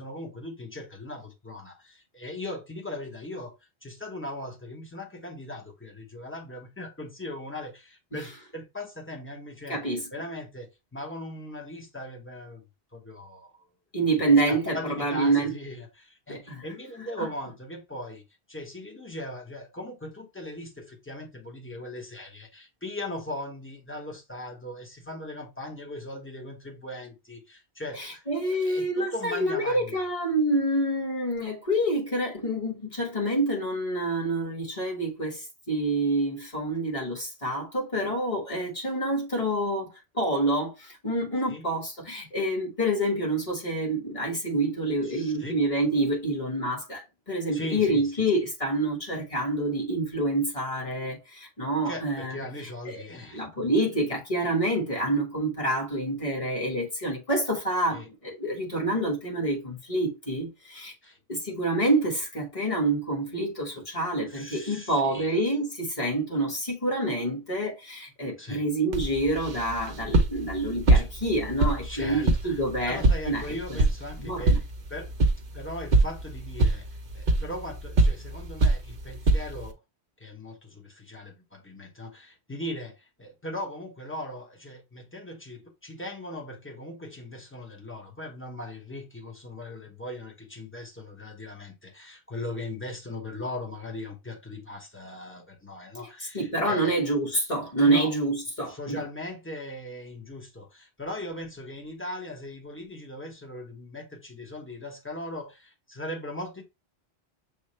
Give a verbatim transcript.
sono comunque tutti in cerca di una poltrona. E io ti dico la verità, io c'è stata una volta che mi sono anche candidato qui a Reggio Calabria per il Consiglio Comunale per, per passatempi, cioè, veramente, ma con una lista che beh, proprio indipendente probabilmente. Sì. E, e mi rendevo conto che poi cioè, si riduceva, cioè, comunque tutte le liste effettivamente politiche, quelle serie, pigliano fondi dallo Stato e si fanno le campagne con i soldi dei contribuenti, cioè eh, ma sai, in America mh, qui cre- mh, certamente non, non ricevi questi fondi dallo Stato, però eh, c'è un altro polo, un, un sì. opposto. Eh, per esempio, non so se hai seguito le, gli ultimi sì. eventi di Elon Musk. Per esempio, sì, i ricchi sì, sì. stanno cercando di influenzare no, certo, eh, eh, la politica, chiaramente hanno comprato intere elezioni. Questo fa, sì. eh, ritornando al tema dei conflitti, sicuramente scatena un conflitto sociale perché sì. i poveri si sentono sicuramente eh, sì. presi in giro da, dal, dall'oligarchia, no? E certo. quindi chi governa. Ecco, io penso anche buona. che per, però il fatto di dire però quanto, cioè, secondo me il pensiero che è molto superficiale probabilmente no? di dire eh, però comunque loro cioè, mettendoci ci tengono perché comunque ci investono nell'oro, poi è normale, i ricchi possono fare quello che vogliono perché ci investono relativamente quello che investono per loro magari è un piatto di pasta per noi, no? Sì, però eh, non è giusto, non no, è giusto socialmente è ingiusto, però io penso che in Italia se i politici dovessero metterci dei soldi di tasca loro sarebbero molti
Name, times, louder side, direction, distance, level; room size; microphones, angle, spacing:
voice 1, 0.0-3.5 3.8-9.8 10.1-12.6 12.9-13.6 14.5-18.2 18.5-30.0 41.5-41.7 45.0-45.5 47.5-48.1 51.9-53.5 57.9-58.1 61.0-61.2 64.3-65.4 68.4-68.6 70.9-71.1 71.8-74.6 74.9-75.1 75.5-76.9 77.1-79.8 80.2-97.0 97.8-98.1 98.7-106.6, left 1 dB, 10° left, 1.0 m, -39 dB
voice 2, 9.7-10.0 13.9-15.5 16.3-16.6 17.2-17.3 28.0-39.9 40.1-52.4 52.8-53.0 53.3-60.9 61.3-73.4 74.2-74.6 96.3-99.0, right 1 dB, 30° left, 1.7 m, -27 dB
sound 1, 68.9-79.7, right 2 dB, 50° right, 0.8 m, -25 dB
6.6 x 2.4 x 3.1 m
omnidirectional pair, 1.1 m